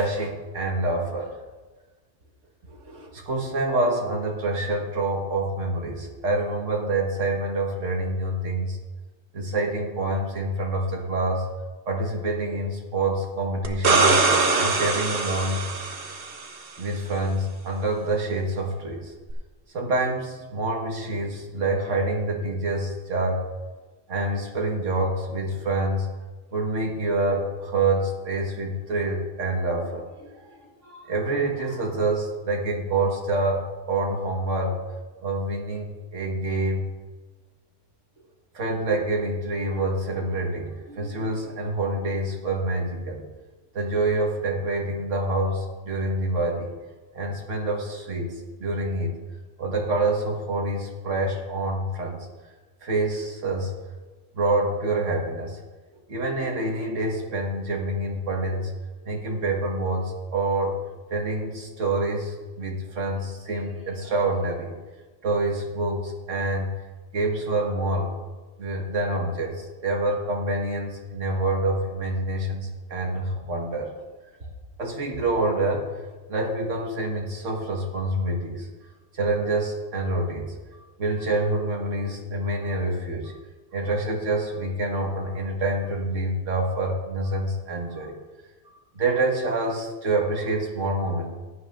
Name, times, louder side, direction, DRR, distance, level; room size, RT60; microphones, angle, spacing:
voice 1, 0.0-1.4 2.7-8.8 9.3-11.5 11.9-14.2 14.6-15.6 16.8-19.1 19.7-23.5 24.1-26.1 26.5-34.8 35.2-36.9 38.5-43.3 43.7-46.7 47.1-49.1 49.6-52.3 52.8-53.7 54.4-55.6 56.1-58.7 59.1-60.8 61.1-64.7 65.2-66.7 67.1-68.1 68.6-73.9 74.8-75.9 76.3-78.7 79.1-80.5 81.0-83.4 83.7-88.2 89.0-91.3, right 2 dB, 75° right, 0 dB, 1.9 m, -27 dB
sound 1, 13.6-16.5 19.3-19.4, right 3 dB, 50° right, 1.1 m, -22 dB
16.0 x 10.0 x 2.5 m, 1.3 s
omnidirectional pair, 1.3 m